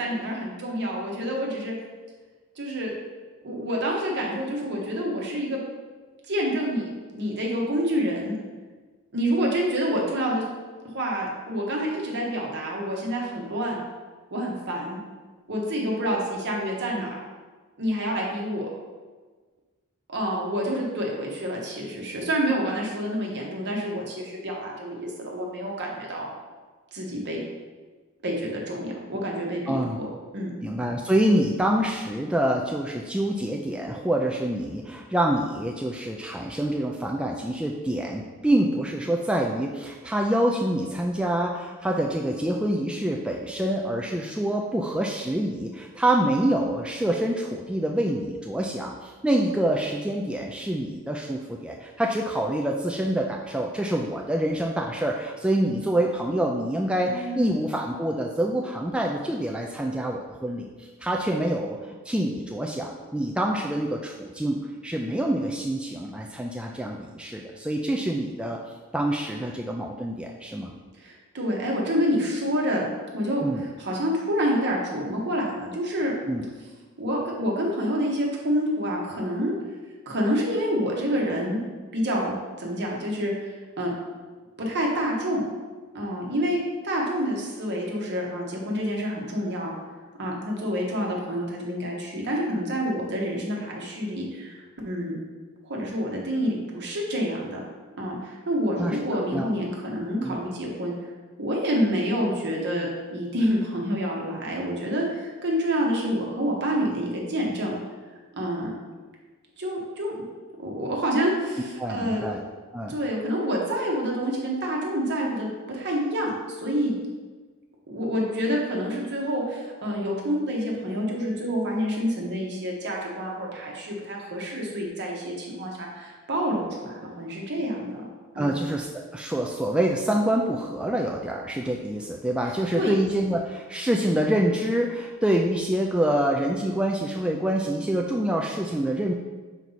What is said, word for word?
在你那儿很重要。我觉得我只是就是我我当时感受就是，我觉得我是一个见证你你的一个工具人。你如果真觉得我重要的话，我刚才一直在表达，我现在很乱，我很烦，我自己都不知道自己下个月在哪儿，你还要来逼我。呃，我就是怼回去了，其实是，虽然没有我刚才说的那么严重，但是我其实是表达这个意思了，我没有感觉到自己被被觉得重要，我感觉被逼嗯，迫，嗯。明白了。所以你当时的就是纠结点，或者是你让你就是产生这种反感情绪的点，并不是说在于他邀请你参加他的这个结婚仪式本身，而是说不合时宜，他没有设身处地的为你着想，那一个时间点是你的舒服点，他只考虑了自身的感受，这是我的人生大事儿，所以你作为朋友，你应该义无反顾的、责无旁贷的就得来参加我的婚礼，他却没有替你着想，你当时的那个处境是没有那个心情来参加这样的仪式的，所以这是你的当时的这个矛盾点，是吗？对，哎，我正跟你说着，我就嗯好像突然有点儿琢磨过来了，就是嗯我跟我跟朋友的一些冲突啊，可能可能是因为我这个人比较怎么讲，就是嗯不太大众，嗯，因为大众的思维就是啊，结婚这件事儿很重要啊，他作为重要的朋友他就应该去，但是可能在我的人生的排序里，嗯，或者是我的定义里不是这样的啊。那我那是怎如果么样的？明后年可能考虑嗯结婚，我也没有觉得一定朋友要来，我觉得更重要的是我和我伴侣的一个见证。嗯，就就我好像，明白明呃，白，嗯。对，可能我在乎的东西跟大众在乎的不太一样，所以我我觉得可能是最后，呃，有冲突的一些朋友，就是最后发现深层的一些价值观或者排序不太合适，所以在一些情况下暴露出来了，好像是这样的，呃，就嗯。是所所所谓的三观不合了，有点儿是这个意思，对吧？就是对于对。这个事情的认知，对于一些个人际关系、社会关系一些个重要事情的认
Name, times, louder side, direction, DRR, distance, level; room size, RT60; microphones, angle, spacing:
voice 1, 0.0-1.7 2.6-2.9 3.4-5.6 6.3-8.4 9.1-10.5 10.9-13.8 14.3-15.0 15.5-17.2 17.8-18.7 20.1-26.3 26.9-27.4 28.2-30.1 30.3-30.5 57.0-57.5 71.0-72.9 73.1-76.1 77.0-79.6 80.0-81.6 81.9-83.9 84.6-85.4 85.9-89.7 90.2-95.2 95.6-97.6 98.0-100.9 101.4-107.7 108.3-108.7 109.6-110.1 110.6-112.2 112.9-116.3 116.6-117.0 117.9-128.0 128.3-128.6 132.4-132.9, equal, 55° right, -1 dB, 1.3 m, -28 dB
voice 2, 29.7-30.0 30.6-64.6 64.8-68.6 68.9-70.7 73.4-73.6 76.3-76.5 98.8-99.0 99.3-99.5 100.2-100.4 111.8-112.4 112.7-112.9 128.4-128.9 129.1-139.1, right 1 dB, 5° right, 0 dB, 0.3 m, -26 dB
5.5 x 4.6 x 4.0 m, 1.4 s
head